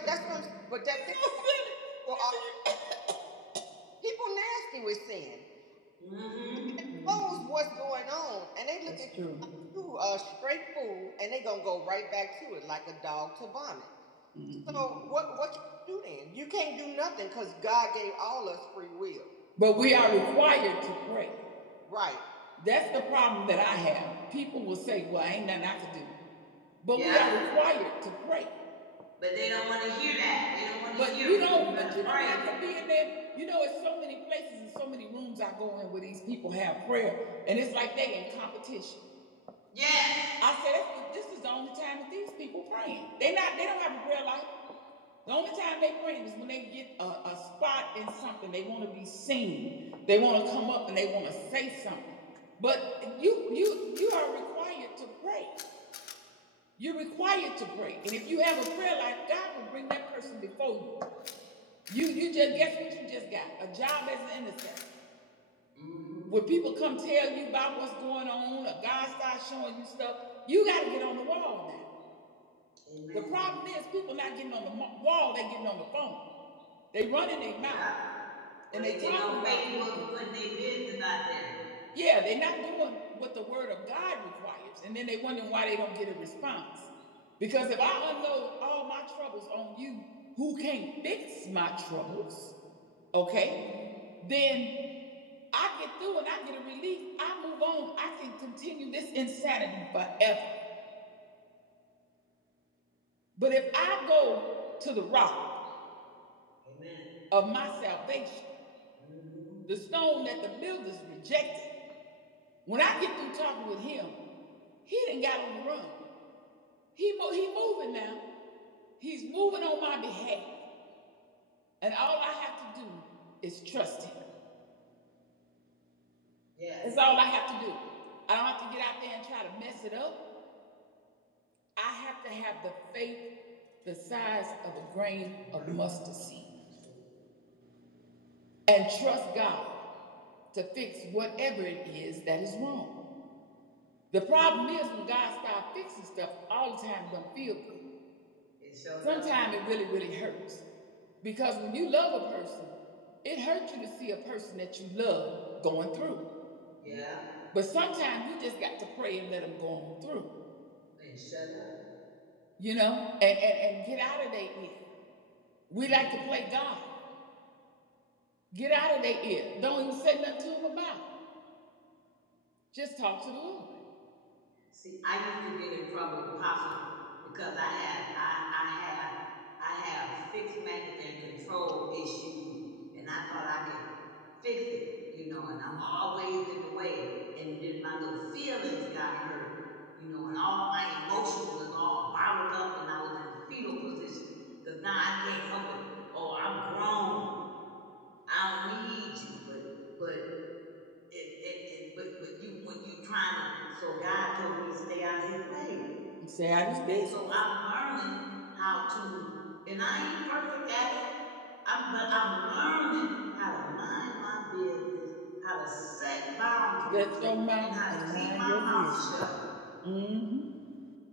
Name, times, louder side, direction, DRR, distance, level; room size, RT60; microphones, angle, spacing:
voice 1, 0.0-1.0 2.1-2.3 4.0-5.4 7.1-9.1 9.7-13.9 14.7-15.6 15.9-19.3 21.9-22.2 156.9-157.1, right 1 dB, 20° right, 7 dB, 0.9 m, -35 dB
voice 2, 0.9-1.7 2.1-3.2 3.5-3.6 6.9-7.1 8.9-9.4 14.3-14.8 19.6-21.3 22.6-26.1 26.8-28.5 30.9-32.4 32.6-33.1 33.4-37.1 37.5-38.9 40.4-44.5 45.3-49.7 50.1-52.0 52.6-55.5 56.8-60.2 60.6-60.9 61.9-64.7 66.3-70.1 70.5-71.8 73.1-76.2 76.9-77.8 78.7-79.6 81.9-86.6 87.4-90.0 90.4-92.5 93.1-93.6 94.2-94.7 95.5-100.5 103.4-104.5 104.8-105.3 107.3-108.4 109.7-111.5 112.7-114.1 114.9-115.9 117.0-118.2 119.0-120.4 121.8-123.0 123.4-124.1 126.8-127.8 128.3-130.1 131.8-133.2 133.9-136.6 138.7-139.7 140.5-142.9 144.1-147.8 149.0-150.4 151.2-152.7 153.2-156.2 157.5-160.3 162.6-164.7 165.7-166.8 168.5-171.0 172.7-173.7 185.7-185.8 206.2-207.1 216.9-218.9 219.8-220.5, right 2 dB, 55° right, 6 dB, 1.4 m, -31 dB
voice 3, 6.0-6.8 19.9-20.1 26.9-27.3 29.2-32.4 39.7-40.4 65.8-66.3 72.9-73.4 77.6-78.0 78.7-81.5 93.5-93.7 106.6-107.1 109.0-109.7 126.6-126.9 135.5-135.7 136.8-137.1 148.6-149.3 156.8-157.2 161.0-161.8 165.7-166.0 174.7-176.8 177.2-179.1 179.6-182.6 182.9-183.8 184.4-189.5 190.0-194.3 194.6-195.8 196.1-197.3 198.3-199.7 200.0-200.3 201.1-205.9 206.9-208.3 208.5-209.3 209.7-211.1 211.6-215.1 215.4-217.2 217.6-219.3, right 1 dB, 80° right, -2 dB, 6.0 m, -34 dB
Camera, 53.6-54.2 55.5-55.6 55.9-56.1 58.0-58.2 58.5-58.7 61.2-61.3 61.9-62.1 63.8-64.0 64.6-64.9, left 9 dB, 60° left, 1.5 m, -44 dB
24.0 x 14.0 x 9.5 m, 2.7 s
head